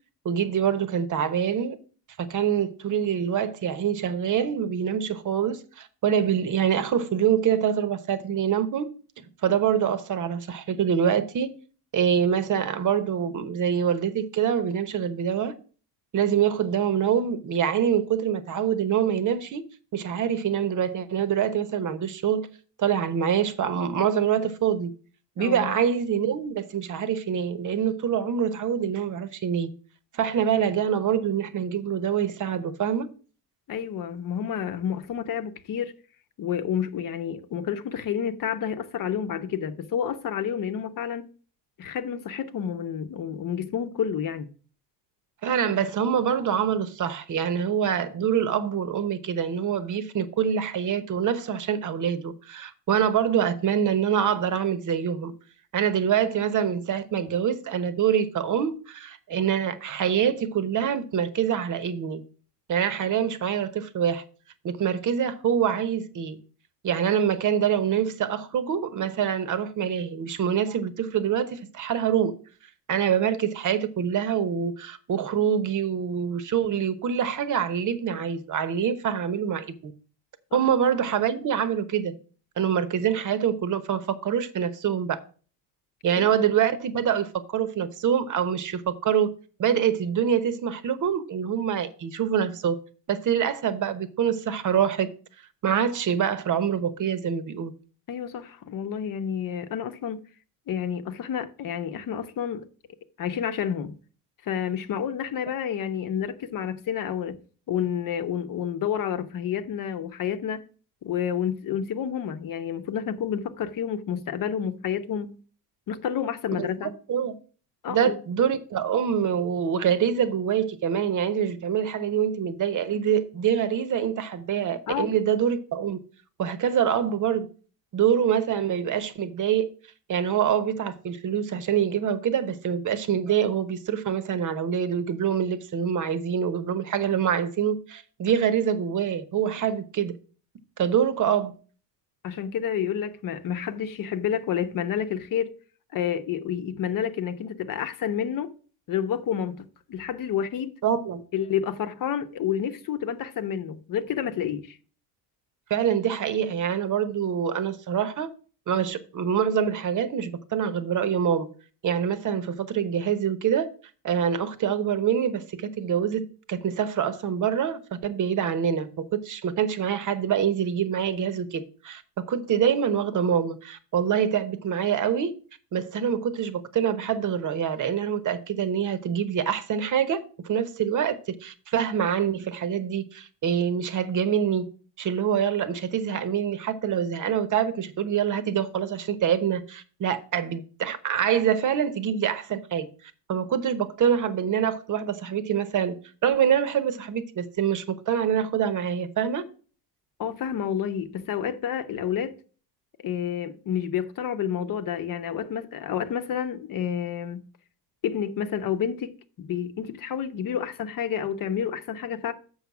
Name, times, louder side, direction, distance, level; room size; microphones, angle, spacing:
voice 1, 0.2-1.8 2.2-8.9 9.4-11.5 11.9-15.5 16.1-19.6 19.9-22.5 22.8-24.9 25.4-29.7 30.1-33.1 45.4-55.3 55.7-62.2 62.7-64.2 64.6-66.4 66.8-72.3 72.9-79.9 80.5-82.1 82.6-85.2 86.0-89.3 89.6-92.8 93.1-95.1 95.6-97.7 116.6-117.3 117.9-126.0 126.4-127.5 127.9-129.7 130.1-140.1 140.8-141.5 150.8-151.2 155.7-158.3 158.7-161.5 161.8-163.7 164.0-175.3 175.7-184.7 185.0-192.9 193.3-199.4, right 8 dB, 45° right, 1.0 m, -25 dB
voice 2, 25.4-25.7 33.7-35.9 36.4-41.3 41.8-44.5 80.5-80.6 86.2-86.3 98.1-100.2 100.7-102.7 103.2-103.9 104.4-107.4 107.7-110.6 111.0-115.4 115.9-116.9 117.8-118.1 124.9-125.1 142.2-145.5 145.9-148.5 148.9-150.7 151.3-154.8 200.2-202.4 203.0-207.4 208.0-212.3, left 8 dB, 45° left, 1.0 m, -29 dB
7.0 x 5.6 x 6.0 m
cardioid pair, 105°, 45 cm